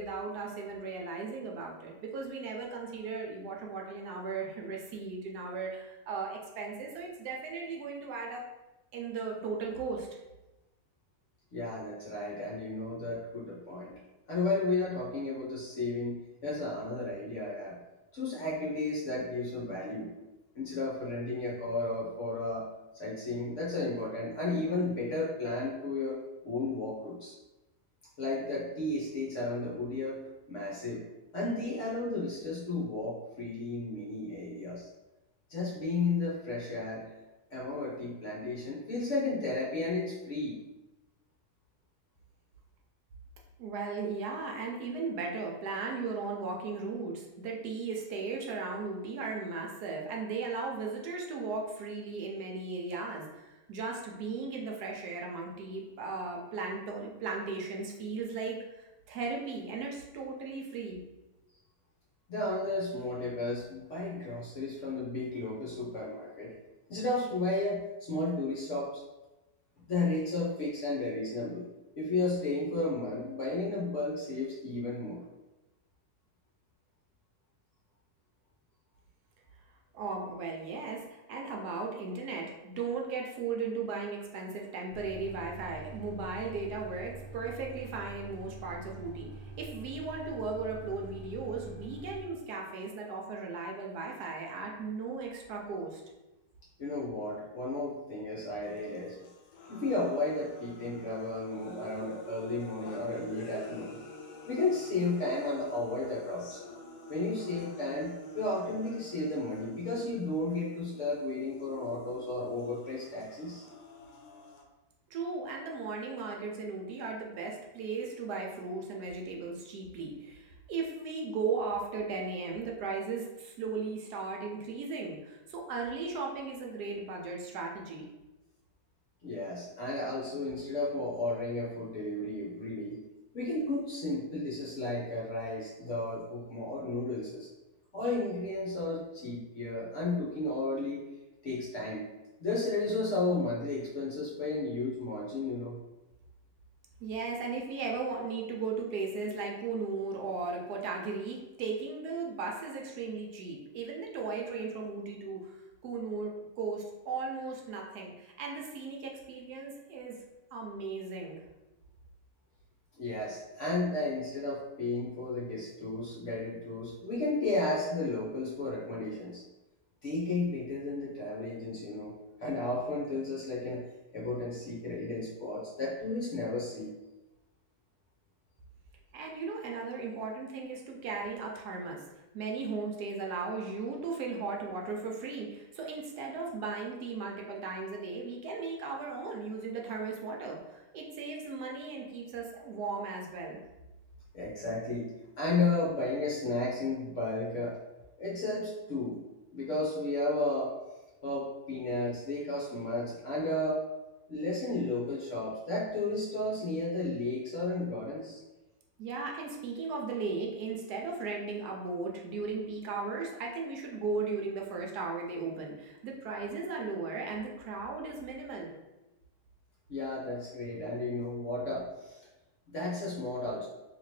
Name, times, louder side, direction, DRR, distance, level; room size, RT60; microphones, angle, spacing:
voice 1, 0.0-8.4 8.9-10.1 43.6-61.0 79.9-89.3 89.6-96.0 115.1-128.1 147.0-160.1 160.5-161.4 179.1-193.6 209.0-218.7, right 4 dB, 75° right, 0 dB, 1.1 m, -37 dB
voice 2, 11.5-13.9 14.3-17.8 18.1-20.1 20.5-22.6 22.9-27.4 28.2-30.2 30.5-31.0 31.3-34.9 35.5-37.1 37.5-40.6 62.3-66.5 66.9-69.0 69.9-71.7 72.0-75.2 96.8-99.2 99.7-104.0 104.5-106.6 107.1-113.7 129.2-133.0 133.3-137.5 137.9-141.0 141.4-142.1 142.4-145.8 163.0-169.4 170.0-173.8 174.1-176.9 194.3-195.1 195.4-197.8 198.2-199.2 199.5-200.7 201.2-203.8 204.3-208.4 219.9-222.2 222.7-223.7, left 2 dB, 55° left, -5 dB, 0.9 m, -33 dB
sound 1, 84.9-92.2, right 3 dB, 40° right, 0.8 m, -46 dB
sound 2, 98.6-114.6, left 2 dB, 75° left, 1.1 m, -49 dB
2.9 x 2.8 x 3.1 m, 1.0 s
omnidirectional pair, 1.8 m